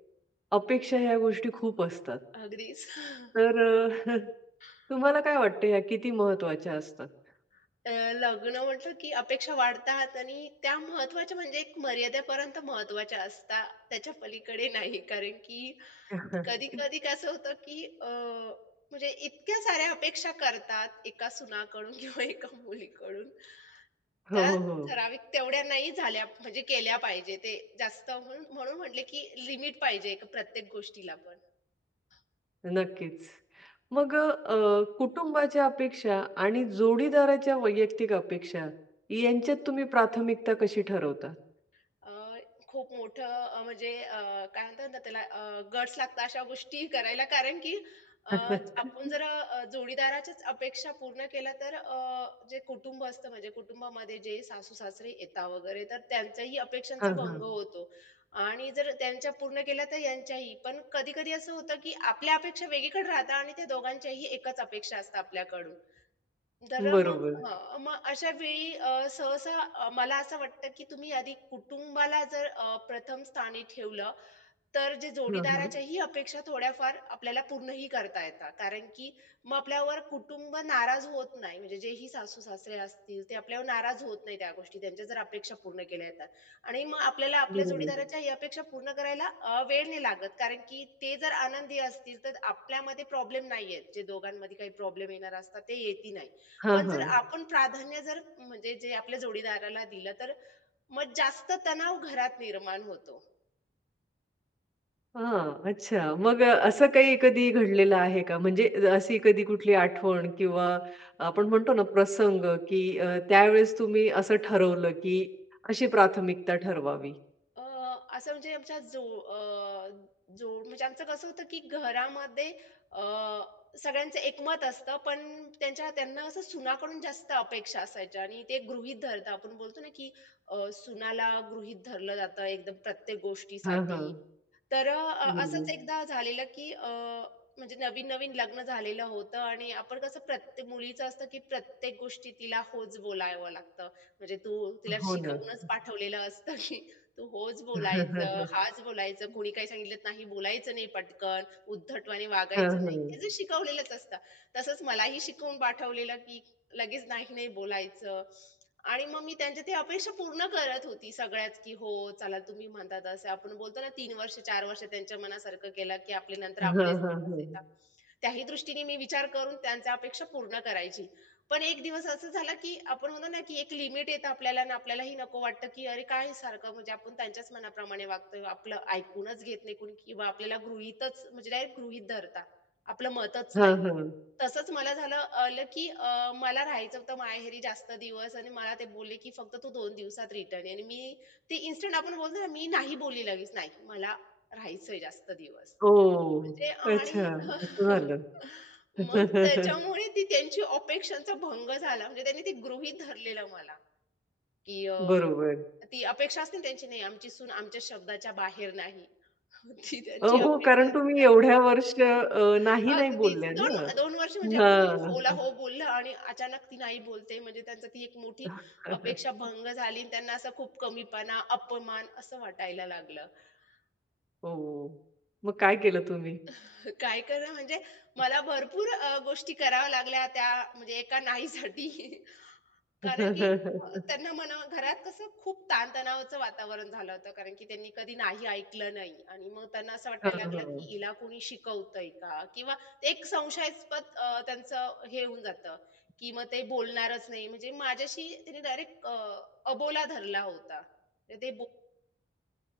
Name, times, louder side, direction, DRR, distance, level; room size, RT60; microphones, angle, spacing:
voice 1, 0.5-2.2 3.3-4.3 4.9-7.1 16.1-16.5 24.3-24.8 32.6-33.1 33.9-38.7 39.1-41.3 48.3-48.6 57.0-57.4 66.8-67.3 75.3-75.7 87.5-87.9 96.6-97.1 105.1-115.3 115.6-117.1 133.6-134.2 135.3-135.6 145.0-145.4 147.7-148.5 152.6-153.1 166.6-167.6 183.5-184.1 195.8-196.6 196.8-197.5 197.8-198.2 199.0-199.7 205.0-205.6 210.2-213.9 214.4-215.1 218.4-219.1 224.4-224.9 225.4-226.4 233.0-234.0 240.4-240.8, right 1 dB, ahead, 3 dB, 1.5 m, -26 dB
voice 2, 2.3-3.3 4.6-4.8 7.8-16.1 16.4-18.5 18.9-20.9 21.2-23.8 24.3-24.6 24.9-31.3 42.0-65.7 66.6-74.5 74.7-95.4 95.7-100.3 100.9-103.2 117.6-134.1 134.7-137.3 137.6-143.9 144.2-146.8 147.2-156.4 156.7-158.5 158.8-167.0 168.2-182.4 182.9-183.9 184.4-194.2 194.5-195.6 196.4-198.1 198.3-203.8 204.7-205.3 205.9-209.1 209.5-210.5 210.8-210.9 212.6-223.4 226.5-232.6 233.0-233.5 233.8-245.8 246.2-250.8 251.3-251.7, left 2 dB, 40° left, 7 dB, 1.2 m, -34 dB
25.5 x 16.5 x 6.4 m, 0.75 s
head